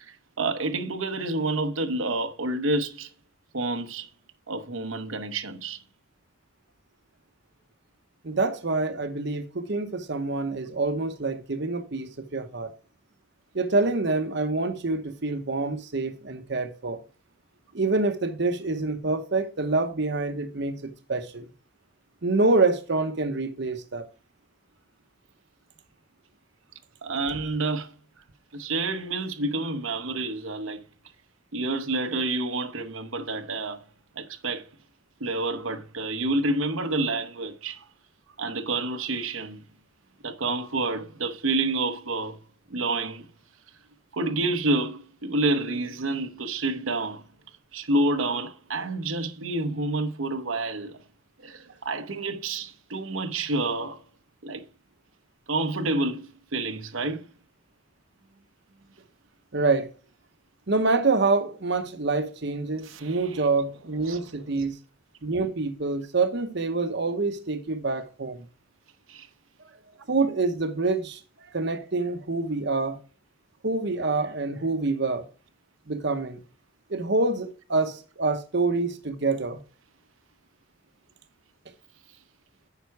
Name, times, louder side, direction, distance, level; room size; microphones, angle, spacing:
voice 1, 0.0-3.1 3.5-4.1 4.5-5.8 27.0-27.9 28.5-30.8 31.5-33.8 34.2-34.7 35.2-37.9 38.4-39.6 40.2-42.4 42.7-43.2 44.1-47.2 47.7-51.0 51.4-54.0 54.4-54.6 55.5-57.3 62.8-63.5 64.0-64.2 69.1-69.3, right 2 dB, 85° right, 1.0 m, -29 dB
voice 2, 8.2-12.7 13.5-17.0 17.7-21.5 22.2-24.1 59.5-59.9 60.7-64.8 65.2-68.4 70.1-71.2 71.5-73.0 73.6-75.2 75.9-76.4 76.9-79.6, right 3 dB, 55° right, 0.9 m, -26 dB
9.3 x 5.9 x 4.6 m
head